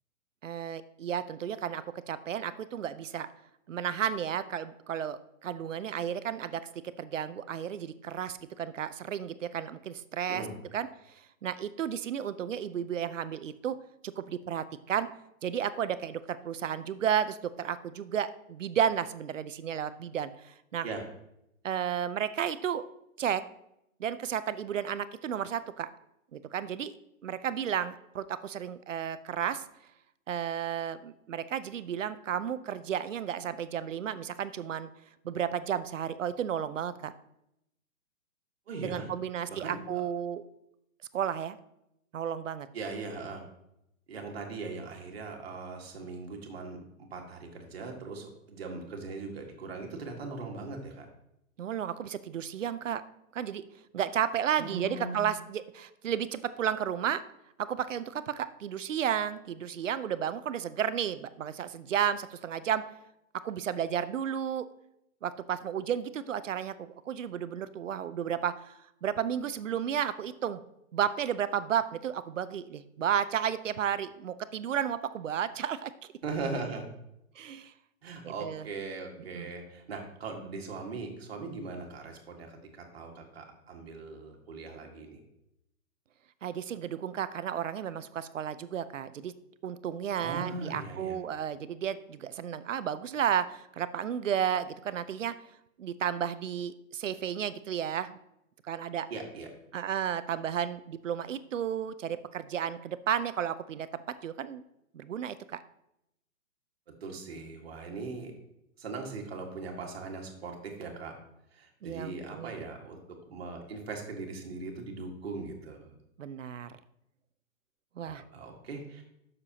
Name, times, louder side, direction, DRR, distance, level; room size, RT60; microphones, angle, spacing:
voice 1, 0.4-3.3 3.7-6.6 7.0-10.4 10.7-10.9 11.4-13.8 14.2-15.1 15.4-20.9 21.6-22.8 23.2-23.4 24.0-25.9 26.3-26.9 27.2-29.6 30.3-34.9 35.2-37.1 38.8-40.4 41.1-41.6 42.1-42.7 51.6-53.0 53.3-53.6 53.9-57.2 57.6-62.8 63.4-64.7 65.2-70.6 70.9-75.9 77.4-77.7 78.2-78.6 79.4-79.5 86.4-89.3 89.6-95.3 95.8-98.2 98.7-99.1 99.7-103.9 104.2-104.6 104.9-105.6 111.8-112.5 116.2-116.8 118.0-118.2, right 9 dB, 65° right, 14 dB, 0.7 m, -33 dB
voice 2, 38.7-39.1 39.5-39.8 42.7-43.4 44.1-51.0 54.6-55.3 76.2-76.9 78.0-85.2 90.2-91.2 99.1-99.5 107.0-108.3 108.8-111.1 111.5-113.0 113.3-115.9 118.0-119.0, right 3 dB, 45° right, 2 dB, 1.8 m, -40 dB
12.0 x 6.7 x 2.9 m, 0.82 s
hypercardioid pair, 175°, 41 cm